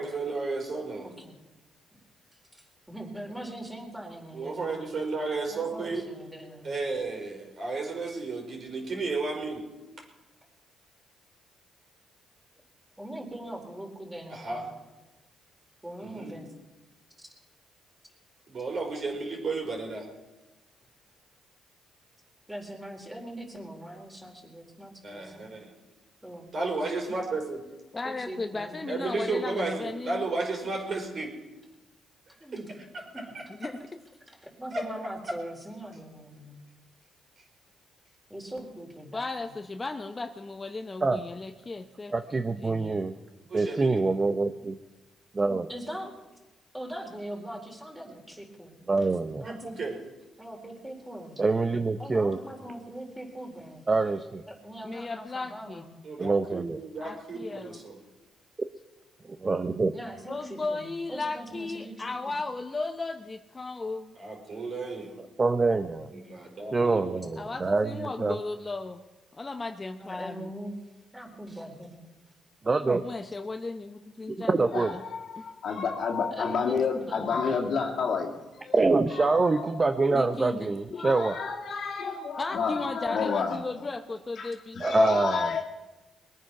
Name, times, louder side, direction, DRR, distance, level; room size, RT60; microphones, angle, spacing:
voice 1, 0.0-1.2 4.3-6.0 6.6-9.6 14.3-14.7 16.0-16.4 18.5-20.1 25.0-25.7 26.5-27.6 28.9-31.3 32.9-33.4 34.7-34.8 43.5-44.0 49.4-50.0 56.0-58.0 64.2-65.2 66.1-67.3, right 3 dB, 50° right, 0 dB, 4.9 m, -33 dB
voice 2, 1.0-1.3 2.5-5.0 5.5-6.7 13.0-14.8 15.8-16.5 17.2-17.3 22.5-25.4 26.2-26.5 28.0-28.9 32.4-32.7 33.1-33.4 33.7-33.8 34.3-36.6 38.3-39.2 45.7-46.1 46.7-49.1 49.4-49.6 50.4-51.4 52.0-53.8 54.5-55.9 59.9-62.4 70.0-70.7 71.1-71.9 76.4-77.4, right 1 dB, 10° right, 1 dB, 4.0 m, -41 dB
voice 3, 27.9-30.3 33.6-33.8 39.1-42.1 42.6-43.0 54.8-55.8 57.0-57.8 60.3-64.2 67.4-69.0 69.3-70.5 73.0-75.0 75.4-75.5 80.1-80.8 82.4-84.9, left 3 dB, 25° left, 7 dB, 0.7 m, -35 dB
voice 4, 42.1-43.1 43.5-44.8 45.3-45.7 48.9-49.4 51.4-52.4 53.9-54.4 56.2-56.8 59.4-59.9 65.4-66.1 66.7-68.4 72.6-73.0 74.3-74.9 78.7-81.4 84.8-85.5, right 3 dB, 30° right, 8 dB, 0.7 m, -25 dB
voice 5, 74.7-78.7 79.1-80.2 80.9-83.9 84.4-85.6, left 5 dB, 60° left, 1 dB, 2.2 m, -30 dB
22.0 x 9.2 x 6.0 m, 1.1 s
cardioid pair, 90°, 0 cm